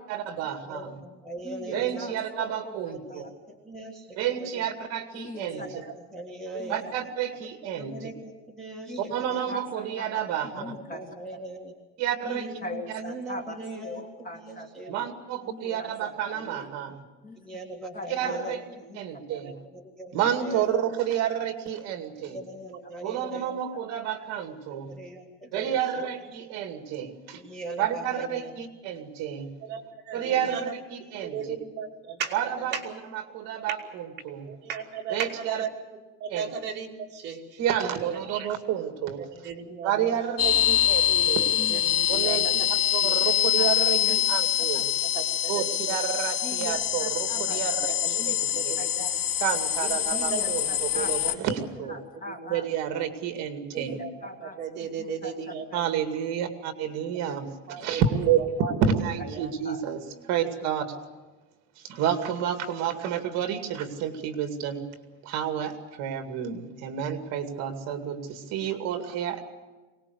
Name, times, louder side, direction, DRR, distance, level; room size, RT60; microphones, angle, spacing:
voice 1, 0.1-1.0 1.7-3.2 4.2-5.6 6.7-8.0 9.0-10.6 12.0-12.5 14.9-17.0 18.1-18.6 19.0-19.6 20.1-22.4 23.0-24.9 25.5-27.4 27.8-29.5 30.1-31.4 32.3-32.7 33.3-34.5 35.1-35.6 36.3-36.5 37.6-39.2 39.8-41.5 42.1-44.9 45.5-48.7 49.4-51.2 51.4-52.0 52.5-54.0 55.7-58.4 58.8-61.0 61.8-64.9 65.2-69.4, right 9 dB, 45° right, 7 dB, 2.3 m, -30 dB
voice 2, 0.7-2.1 2.8-4.6 5.5-6.9 7.8-9.6 10.6-11.7 12.3-14.0 14.3-14.9 15.6-16.1 17.4-18.6 18.9-19.0 19.7-20.7 22.2-23.6 24.7-26.0 27.4-28.7 30.1-30.6 31.3-31.6, right 2 dB, ahead, -4 dB, 1.7 m, -41 dB
voice 3, 1.4-3.3 5.1-5.7 6.6-6.9 8.9-9.0 9.5-10.2 10.5-11.0 12.2-14.7 15.4-16.7 17.2-17.4 17.9-19.0 20.8-20.9 41.5-41.8 43.0-44.2 44.7-44.8 46.4-47.6 48.2-49.1 50.1-51.5 51.9-52.7 53.7-55.4 55.7-55.9 57.2-57.4 59.2-59.4 59.6-59.8, left 1 dB, 25° left, 3 dB, 2.7 m, -41 dB
voice 4, 29.6-30.7 31.2-32.9 34.4-37.6 37.9-38.1 39.2-40.2 41.1-42.7 43.0-43.2 44.6-44.7 45.0-46.0 48.5-48.7 49.8-50.4 50.9-51.4 52.4-52.5 53.7-54.1 54.4-55.7 57.7-58.9 59.3-59.5, right 6 dB, 30° right, -1 dB, 2.9 m, -36 dB
sound 1, 40.4-51.3, left 12 dB, 90° left, 3.6 m, -25 dB
23.5 x 19.5 x 8.0 m, 1.3 s
cardioid pair, 180°, 35 cm